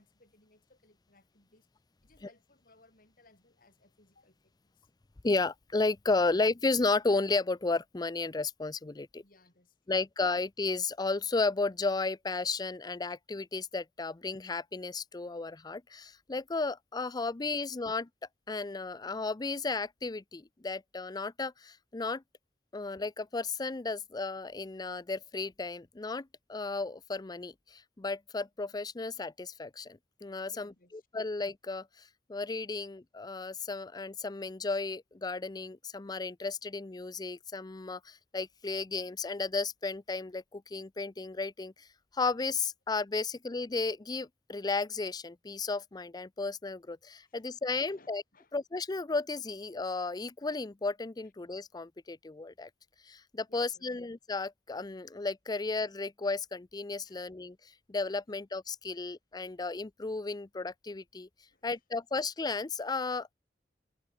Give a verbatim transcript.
participated in extracurricular activities, which is helpful for our mental as well as a physical fitness. Yeah, like uh, life is not only about work, money, and responsibility. Yeah, that's true. Like uh, it is also about joy, passion, and activities that uh, bring happiness to our heart. Like uh, a hobby is not an uh, a hobby is an activity that uh, not a not uh, like a person does uh, in uh, their free time, not uh, for money, but for professional satisfaction. Uh, Yeah, some that's true. people like. Uh, uh, reading uh, some and some enjoy gardening, some are interested in music, some uh, like play games, and others spend time like cooking, painting, writing. Hobbies are basically they give relaxation, peace of mind, and personal growth. At the same time, professional growth is e- uh, equally important in today's competitive world. Actually, the Yeah, that's true. person's uh, um, like career requires continuous learning, development of skill, and uh, improve in productivity. At uh, first glance, uh,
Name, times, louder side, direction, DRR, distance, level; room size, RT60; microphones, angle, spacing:
voice 1, 0.0-4.9 9.2-10.0 30.5-31.3 47.2-47.4 47.7-48.6 53.5-54.0 57.0-57.3 58.9-59.0 61.5-61.8, left 2 dB, 55° left, 7.6 m, -65 dB
voice 2, 5.2-9.2 9.9-18.1 18.5-22.2 22.7-41.9 42.1-48.2 48.5-52.7 53.0-57.6 57.9-61.3 61.6-63.3, left 3 dB, 25° left, 0.5 m, -34 dB
open air
head